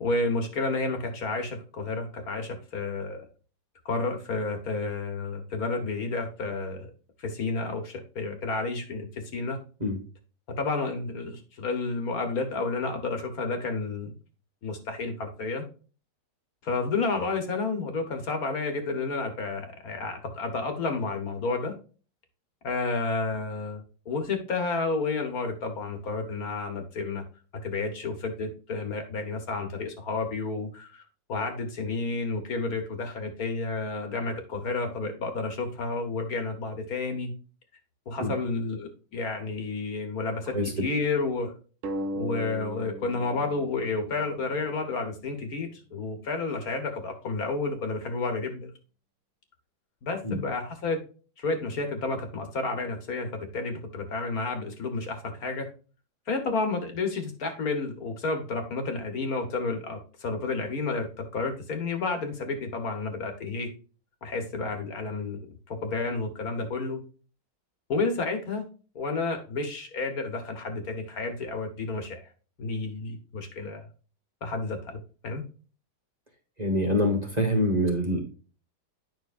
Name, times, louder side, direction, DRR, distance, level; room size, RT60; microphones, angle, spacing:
voice 1, 0.0-3.2 3.8-6.9 7.2-9.6 10.6-14.1 14.6-15.6 16.6-21.7 22.6-27.2 27.6-31.0 31.3-37.3 38.1-41.5 42.2-48.7 50.0-51.0 51.4-55.7 56.3-63.7 64.2-65.4 65.7-67.0 67.9-68.6 68.9-72.2 72.6-73.9 74.4-75.4, left 3 dB, 55° left, 6 dB, 1.7 m, -31 dB
sound 1, 41.8-45.0, right 1 dB, 60° right, 1.0 m, -37 dB
voice 2, 76.6-78.2, equal, 25° right, 2 dB, 1.3 m, -25 dB
9.5 x 5.7 x 2.5 m, 0.36 s
omnidirectional pair, 1.9 m